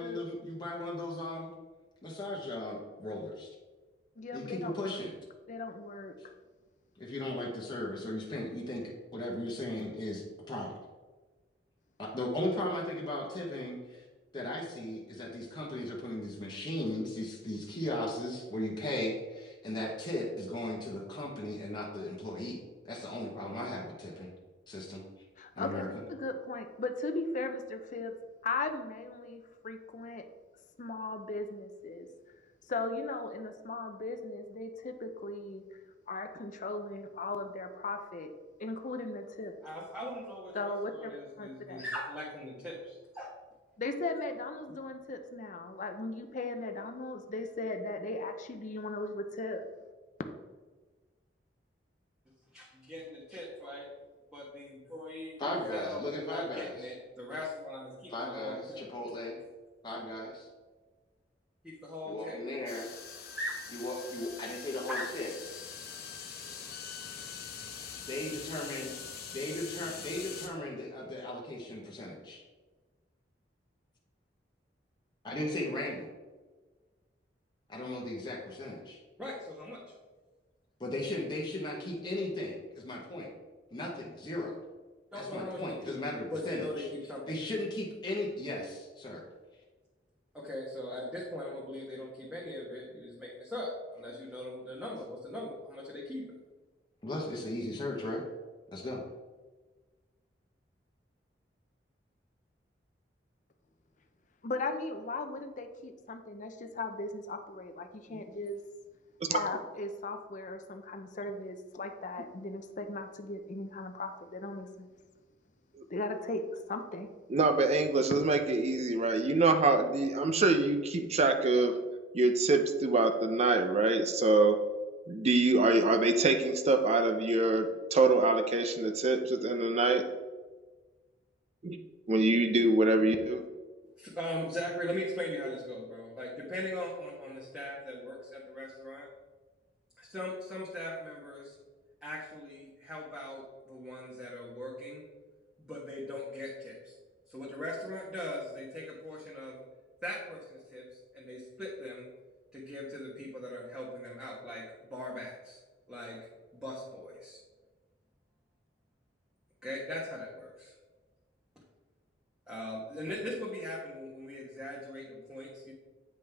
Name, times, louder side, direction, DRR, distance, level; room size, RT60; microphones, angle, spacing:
voice 1, 0.0-1.5 2.0-3.5 4.3-5.1 7.0-10.7 12.0-14.0 14.3-22.6 22.8-24.3 24.7-25.0 25.6-26.0 55.4-56.9 58.1-59.4 59.8-60.5 62.1-62.9 63.7-65.3 68.1-68.9 69.3-72.4 75.2-76.1 77.7-79.0 80.8-83.3 83.7-84.5 85.1-86.9 87.3-89.2 97.0-98.2 98.7-99.0, left 1 dB, 25° left, -3 dB, 1.1 m, -37 dB
voice 2, 4.2-5.0 5.5-6.3 25.4-25.8 26.1-28.2 28.4-30.2 30.8-32.1 32.7-35.6 36.1-38.3 38.6-39.5 40.5-41.1 41.4-41.8 43.8-49.6 104.4-108.6 109.3-114.9 115.9-117.1, left 3 dB, 45° left, 7 dB, 0.6 m, -37 dB
voice 3, 39.6-43.3 52.5-53.9 54.3-58.8 61.6-62.7 63.4-63.6 64.9-65.1 79.2-79.8 85.1-86.0 86.3-87.4 90.3-96.3 108.1-108.2 134.0-139.1 140.0-141.5 142.0-145.0 145.6-146.9 147.3-149.6 150.0-152.1 152.5-155.6 155.9-156.2 156.5-157.4 159.6-160.7 162.5-165.7, left 1 dB, 5° right, -6 dB, 1.2 m, -40 dB
sound 1, 62.7-70.5, left 7 dB, 60° left, 0.9 m, -44 dB
voice 4, 117.3-121.7 122.1-124.6 125.1-130.0 131.6-131.8 132.1-133.4, right 2 dB, 35° right, 7 dB, 0.5 m, -26 dB
8.3 x 5.3 x 3.4 m, 1.3 s
head